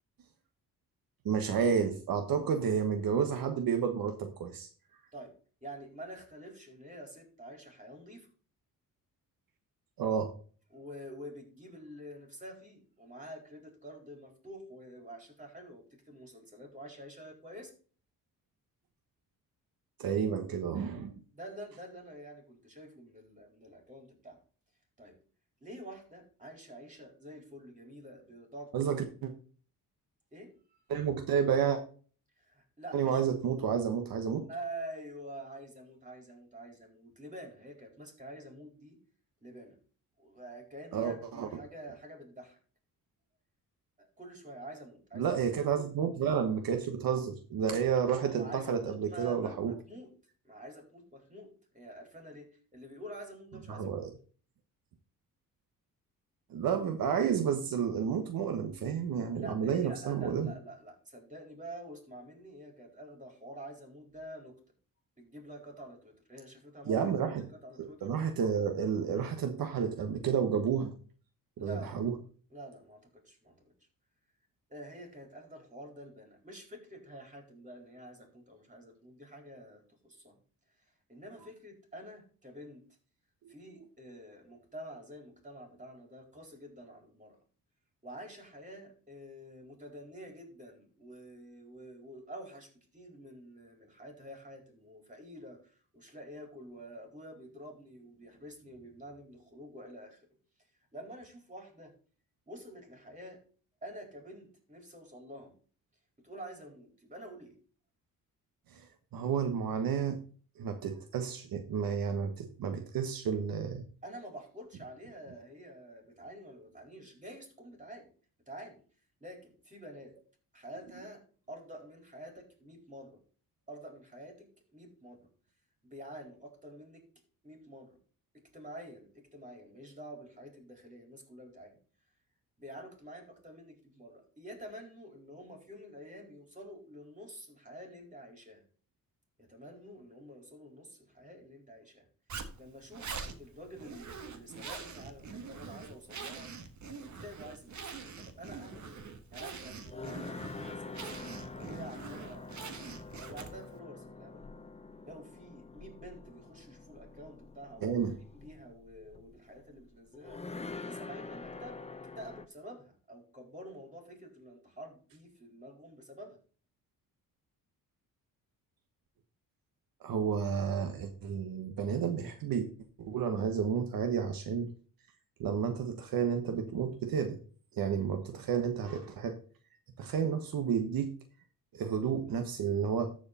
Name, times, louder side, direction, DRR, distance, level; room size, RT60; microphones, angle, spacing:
voice 1, 1.2-4.7 10.0-10.3 20.0-21.2 28.7-29.3 30.9-31.8 32.9-34.5 40.9-41.5 45.1-49.7 53.7-54.1 56.5-60.5 66.8-67.5 67.8-70.9 71.6-72.1 108.7-110.2 110.6-113.8 157.8-158.2 170.0-172.7 173.0-174.7 175.4-177.4 177.7-179.4 180.0-181.1 181.7-183.1, right 7 dB, 70° right, 6 dB, 1.2 m, -31 dB
voice 2, 5.6-8.3 10.7-17.7 21.3-24.4 25.0-25.2 25.6-29.1 30.3-30.9 32.4-33.2 34.5-39.0 39.4-39.8 40.2-42.6 44.0-45.4 48.2-50.1 50.4-54.0 59.3-64.6 65.2-67.1 67.5-68.1 71.6-72.2 72.5-73.7 74.7-80.4 80.8-82.8 83.5-87.4 88.0-100.3 100.9-101.9 102.5-103.4 103.8-105.5 106.2-107.6 114.0-118.1 118.5-118.8 119.2-120.1 120.5-121.2 121.5-123.2 123.7-125.2 125.8-127.0 127.4-128.0 128.5-131.8 132.6-138.6 139.4-142.1 142.6-146.5 147.0-147.9 148.2-149.0 149.3-151.1 151.5-154.4 155.0-158.0 158.3-160.4 160.8-161.8 162.2-166.4, right 1 dB, 20° right, 3 dB, 4.4 m, -48 dB
Zipper (clothing), 142.3-153.8, right 5 dB, 50° right, 1.5 m, -44 dB
sound 1, 148.6-162.5, left 4 dB, 20° left, 0.7 m, -46 dB
13.5 x 5.0 x 4.1 m, 0.41 s
cardioid pair, 85°, 36 cm